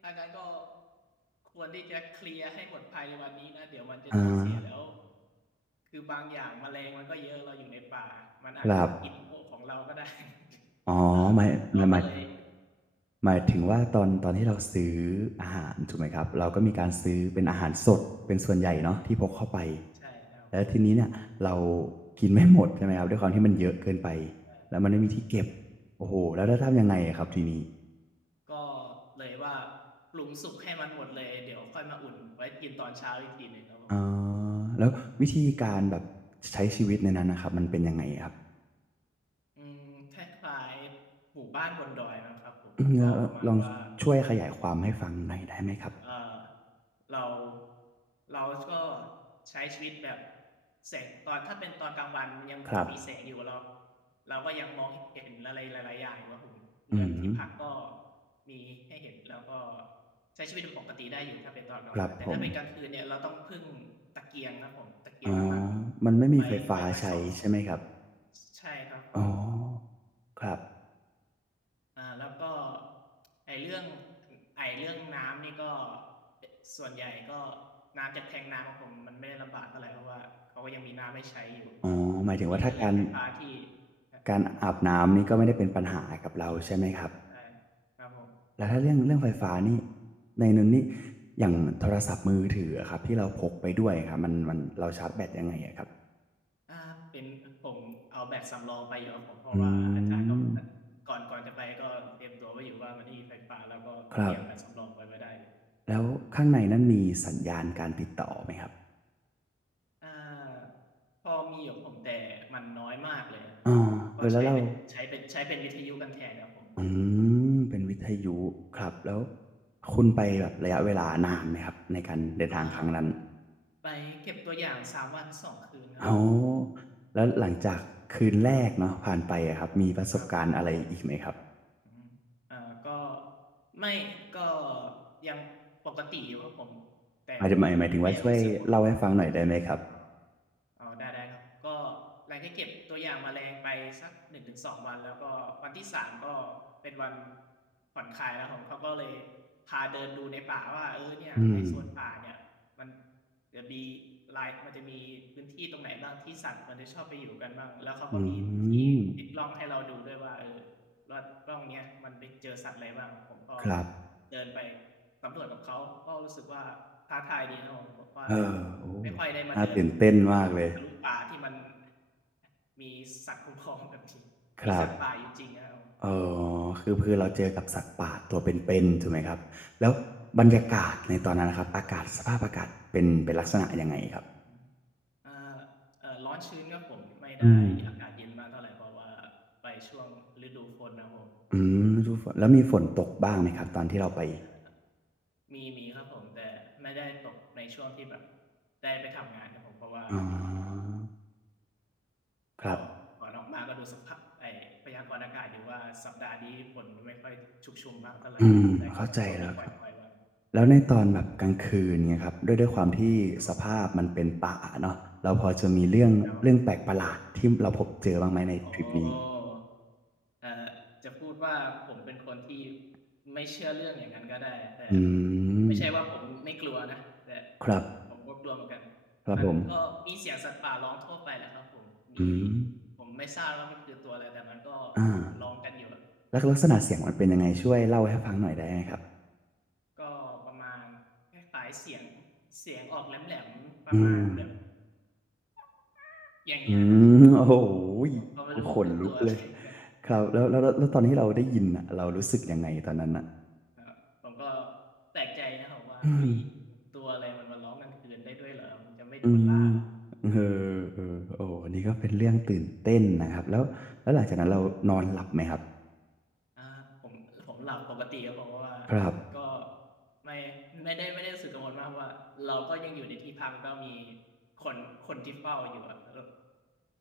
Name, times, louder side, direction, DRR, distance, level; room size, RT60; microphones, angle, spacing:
voice 1, 0.0-0.7 1.5-4.9 5.9-10.3 11.1-11.3 11.7-12.3 17.3-17.6 20.0-20.5 24.4-24.6 25.3-25.5 28.5-29.7 30.1-33.9 39.6-40.9 41.3-42.7 43.0-43.9 45.9-46.5 47.1-47.6 48.3-49.1 49.5-50.2 50.8-53.6 54.3-56.6 56.9-57.9 58.5-59.8 60.4-63.9 64.3-64.9 65.2-65.7 66.4-67.5 68.3-69.2 72.0-72.8 73.5-74.0 74.6-76.0 76.6-77.6 77.9-80.3 80.5-81.7 82.4-83.7 84.1-84.2 84.6-84.7 87.3-87.5 88.0-88.3 96.7-97.4 97.6-100.6 101.0-105.5 110.0-110.7 111.2-113.6 114.2-116.7 122.5-122.8 123.8-126.1 130.1-130.3 131.8-132.1 132.5-133.2 133.7-134.9 135.2-135.5 135.8-136.8 137.3-137.5 138.0-138.5 138.8-139.0 139.9-140.0 140.8-142.0 142.3-146.5 146.8-147.3 147.9-149.2 149.7-152.4 152.8-152.9 153.5-154.0 154.3-158.4 158.7-159.0 159.3-160.7 161.1-163.7 164.3-164.8 165.2-166.8 167.1-168.4 169.0-169.9 170.7-171.7 172.8-174.2 174.6-175.9 180.5-180.6 184.5-184.6 185.2-185.7 186.0-189.3 189.6-191.3 194.5-194.6 195.5-198.2 198.8-200.2 202.6-202.9 203.2-208.4 208.8-210.1 213.4-213.5 216.0-216.5 218.6-219.6 220.4-220.7 221.0-222.7 223.2-225.0 225.7-227.4 228.1-228.9 229.3-232.5 233.0-235.0 235.3-236.0 240.0-241.0 241.3-242.2 242.5-244.5 245.6-245.7 245.9-247.0 248.1-249.7 253.8-253.9 254.2-254.7 255.1-256.4 256.9-259.8 264.4-264.5 266.6-268.9 269.3-269.7 270.2-274.1 274.6-276.3, left 1 dB, 50° left, 1 dB, 1.7 m, -40 dB
voice 2, 4.1-4.6 8.6-8.9 10.9-12.0 13.2-18.0 18.3-19.8 20.5-21.9 22.2-24.3 24.7-25.5 26.0-27.6 33.9-36.0 36.4-38.3 42.8-43.7 44.0-45.9 52.7-52.9 56.9-57.4 61.9-62.5 65.2-67.8 69.1-69.8 70.4-70.6 81.8-83.1 84.3-87.1 88.6-89.8 90.4-91.1 91.4-95.8 99.5-100.6 104.1-104.4 105.9-108.7 113.7-114.7 116.8-119.3 119.8-123.1 126.0-126.8 127.1-127.8 128.1-131.3 137.4-139.8 151.4-151.9 158.1-159.1 163.6-163.8 168.3-169.2 169.6-170.8 174.6-174.9 176.0-180.0 180.3-182.7 182.9-184.2 187.4-187.8 191.5-194.4 200.1-201.1 202.6-202.8 208.4-209.5 210.5-215.0 215.2-219.1 224.9-225.8 227.6-227.8 229.3-229.7 232.2-232.7 235.0-235.3 236.3-239.0 243.9-244.4 246.7-248.2 248.5-249.4 249.7-253.2 256.0-256.4 259.2-259.8 260.2-265.6 268.9-269.1, right 1 dB, 10° right, 5 dB, 0.3 m, -25 dB
15.5 x 6.0 x 10.0 m, 1.2 s
head